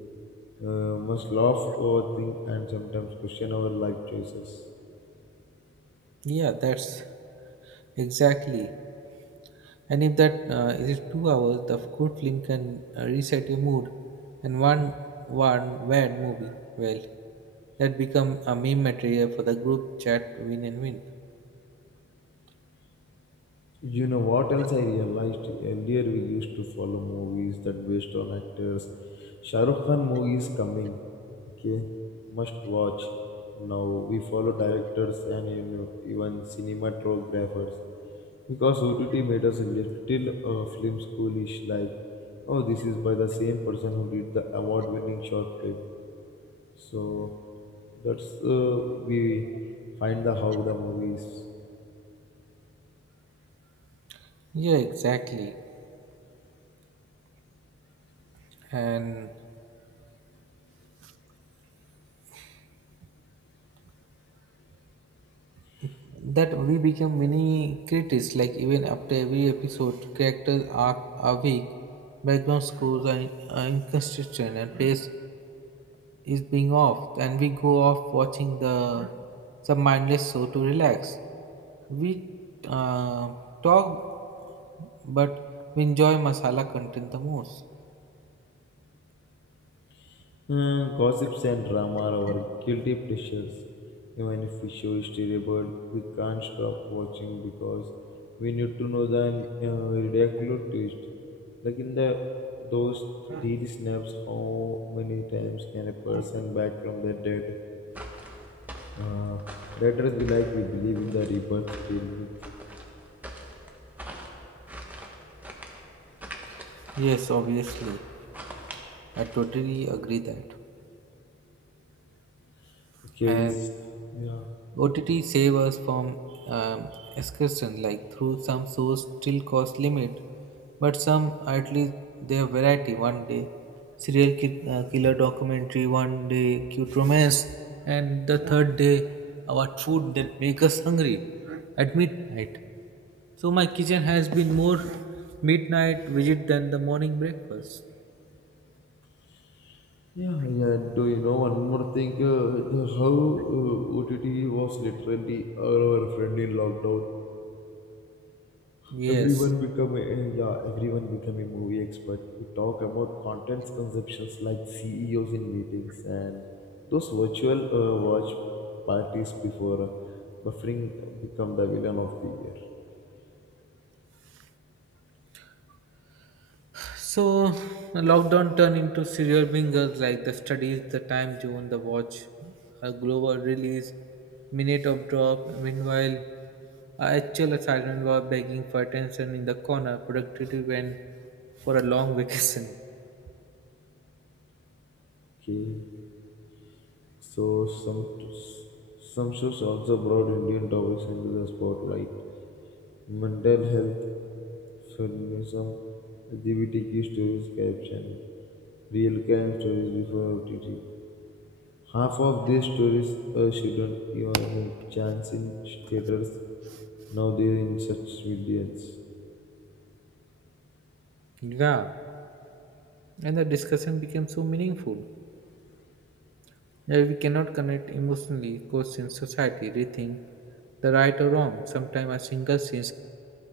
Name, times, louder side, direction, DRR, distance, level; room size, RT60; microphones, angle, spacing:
voice 1, 0.6-4.6 23.8-28.8 29.2-31.0 31.6-31.9 32.3-33.1 33.6-37.7 38.5-41.9 42.5-45.8 46.8-47.3 48.0-49.4 50.0-51.2 65.8-65.9 90.5-93.5 94.2-97.8 98.4-100.9 101.6-102.2 102.6-103.0 103.4-107.5 109.0-109.4 109.8-112.3 123.2-123.7 124.1-124.5 149.7-149.8 150.2-157.1 158.8-162.2 162.6-166.4 166.9-168.3 168.9-169.9 170.4-172.5 195.5-195.8 197.4-198.6 199.0-202.1 203.1-204.0 205.0-205.8 206.3-208.2 208.9-210.8 211.9-216.3 217.1-218.9, left 3 dB, 60° left, 7 dB, 0.5 m, -27 dB
voice 2, 6.2-7.0 8.0-8.7 9.9-13.9 14.4-14.9 15.3-17.1 17.8-21.0 54.5-55.5 58.7-59.3 62.3-62.5 65.8-71.7 72.2-75.1 76.3-79.1 79.6-81.2 81.9-82.2 82.6-83.3 83.6-84.0 84.8-85.4 85.8-87.6 103.3-103.5 106.1-106.3 117.0-118.0 119.2-120.4 123.3-123.6 124.7-126.2 126.5-130.1 130.8-131.9 132.2-133.5 134.0-137.5 137.9-139.1 139.5-141.2 141.5-142.5 143.4-145.0 145.4-147.8 158.9-159.3 175.3-175.4 176.7-182.5 182.8-183.9 184.5-186.2 187.0-191.0 191.6-192.7 221.4-221.9 223.2-225.1 226.9-230.2 230.8-232.9, right 7 dB, 85° right, 15 dB, 0.3 m, -25 dB
sound 1, 107.9-119.9, right 1 dB, 10° right, 1.2 m, -43 dB
24.0 x 8.7 x 3.7 m, 2.9 s
head